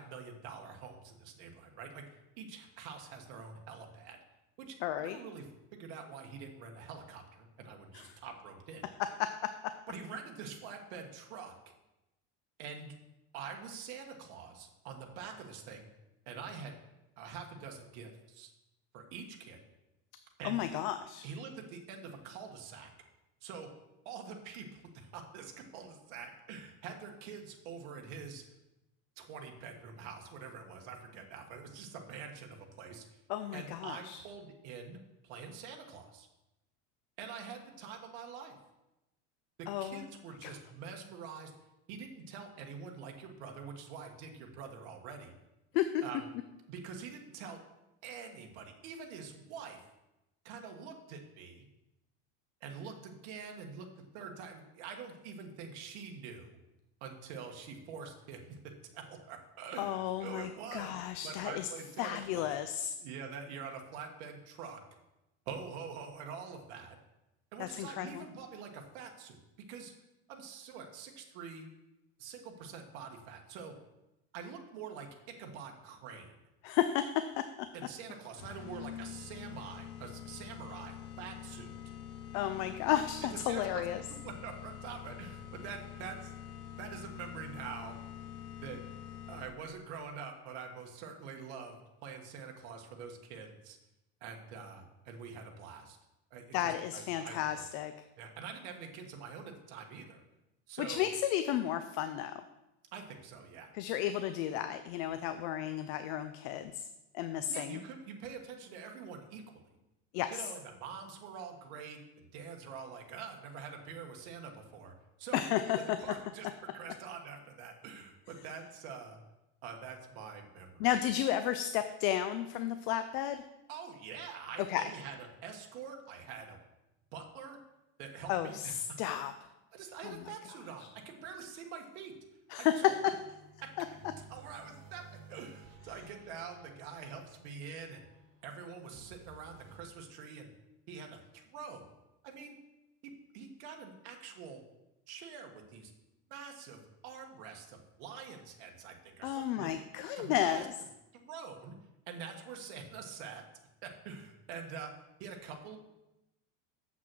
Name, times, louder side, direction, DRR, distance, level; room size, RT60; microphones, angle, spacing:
voice 1, 0.0-2.0 2.4-4.2 4.6-8.8 9.9-11.5 12.6-12.9 13.3-15.9 16.3-16.8 17.2-18.5 18.9-19.6 20.4-20.6 21.2-22.9 23.4-23.7 24.0-28.4 29.2-33.0 33.5-36.3 37.2-38.6 39.6-41.5 41.9-45.3 46.0-46.2 46.7-47.6 48.0-49.8 50.4-51.7 52.6-53.9 54.1-56.6 57.0-58.6 58.9-62.5 63.0-64.8 65.5-67.0 67.5-69.4 69.7-69.9 70.3-71.7 72.2-73.7 74.3-75.1 75.4-76.3 77.7-81.7 83.2-83.8 84.1-86.3 86.8-87.9 88.6-88.8 89.3-93.8 94.2-96.0 96.3-97.7 98.2-100.2 100.7-101.1 102.9-103.7 107.5-109.6 110.3-114.9 115.2-119.2 119.6-120.9 123.7-126.6 127.1-127.6 128.0-129.0 129.7-132.1 132.8-132.9 133.6-134.0 134.3-138.0 138.4-140.5 140.9-141.9 142.2-142.6 143.0-144.6 145.1-145.9 146.3-149.7 150.2-150.7 151.1-151.8 152.1-153.4 153.8-154.9 155.2-155.8, right 6 dB, 70° right, 2 dB, 1.4 m, -46 dB
voice 2, 4.8-5.2 7.9-8.1 9.2-9.7 20.4-21.3 33.3-34.2 39.7-40.0 40.4-40.6 45.7-46.0 59.8-61.7 62.0-62.9 67.6-68.2 76.6-77.7 82.3-84.0 96.5-97.9 100.8-102.3 103.7-106.9 107.1-107.8 110.1-110.5 115.3-116.0 120.8-123.4 124.7-124.8 128.3-129.3 130.0-130.2 132.5-132.9 133.8-133.9 149.2-150.7, left 12 dB, 60° left, 10 dB, 0.6 m, -33 dB
sound 1, 78.4-89.8, left 9 dB, 75° left, 1.3 m, -46 dB
sound 2, 132.7-139.8, right 3 dB, 45° right, 2.5 m, -56 dB
7.4 x 6.0 x 6.2 m, 0.94 s
supercardioid pair, 145°, 35 cm